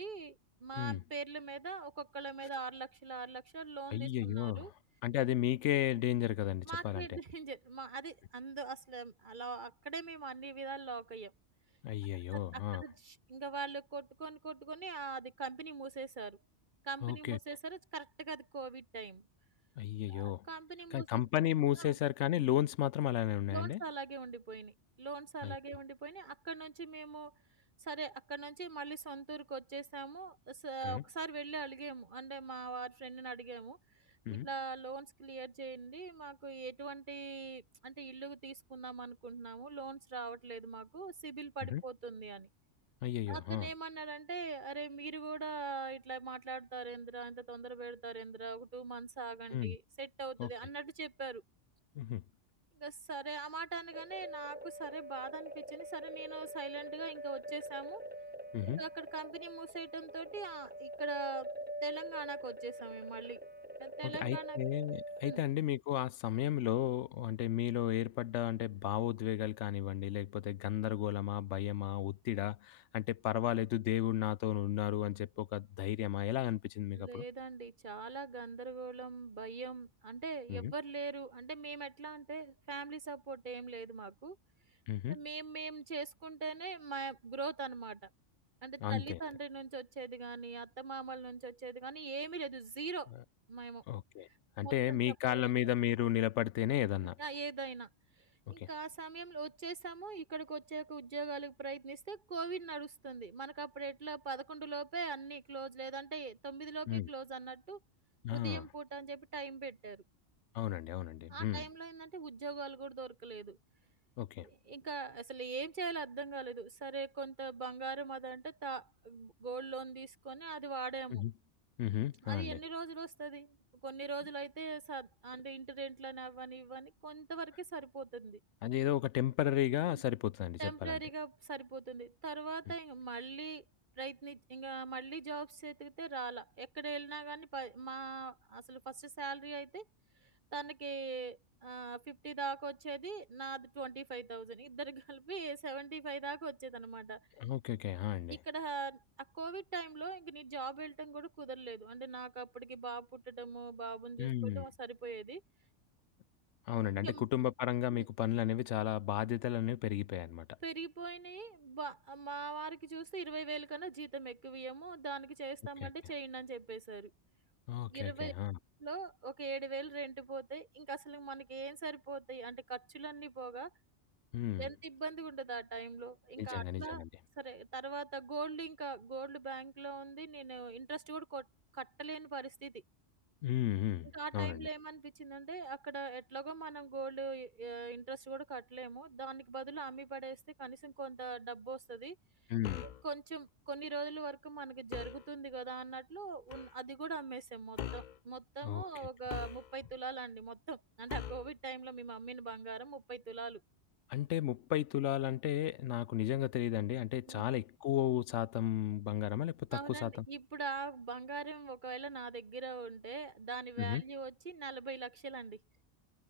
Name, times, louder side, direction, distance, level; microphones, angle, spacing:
voice 1, 0.0-4.7 6.7-11.3 12.3-16.4 16.8-19.2 20.1-21.2 21.7-21.9 23.5-27.3 27.8-33.8 34.3-42.5 43.3-51.4 52.8-58.0 58.6-61.5 61.8-63.4 63.8-64.6 65.2-65.4 77.0-84.4 85.1-88.1 88.6-93.1 93.5-93.8 94.6-95.4 97.2-97.9 98.5-107.8 108.3-110.0 111.3-113.6 114.4-121.2 122.2-123.6 123.8-128.4 129.9-130.0 130.6-133.6 134.0-139.8 140.5-147.2 148.3-155.4 156.9-157.2 157.9-158.1 160.6-167.1 167.9-168.3 168.8-173.7 174.6-177.0 177.4-181.5 181.7-182.7 184.1-192.2 193.0-203.6 207.3-207.5 209.7-215.6, right 4 dB, 45° right, 1.4 m, -42 dB
voice 2, 3.9-4.7 5.0-7.2 11.8-12.8 17.0-17.4 19.8-20.4 20.9-23.8 25.4-25.6 30.8-31.0 34.3-34.5 41.7-41.8 43.0-43.7 49.5-49.8 50.4-50.5 52.0-52.2 58.5-58.8 64.0-77.2 80.5-80.7 84.9-85.2 88.8-89.2 93.9-94.3 94.6-97.2 98.6-98.7 106.9-107.1 108.2-108.7 110.5-111.7 114.2-114.5 121.1-121.3 121.8-122.6 128.6-131.0 147.4-148.4 154.2-154.6 156.7-160.5 165.8-165.9 167.7-168.6 174.3-174.7 176.4-177.1 183.4-184.7 192.5-192.9 198.6-199.1 204.1-210.2 213.8-214.0, left 13 dB, 85° left, 0.9 m, -34 dB
sound 1, 53.9-65.4, right 1 dB, 10° right, 1.4 m, -45 dB
sound 2, 192.6-193.0 194.9-195.3 196.5-196.7 197.8-198.2 199.3-200.0 201.1-201.5, left 9 dB, 50° left, 0.5 m, -42 dB
omnidirectional pair, 1.2 m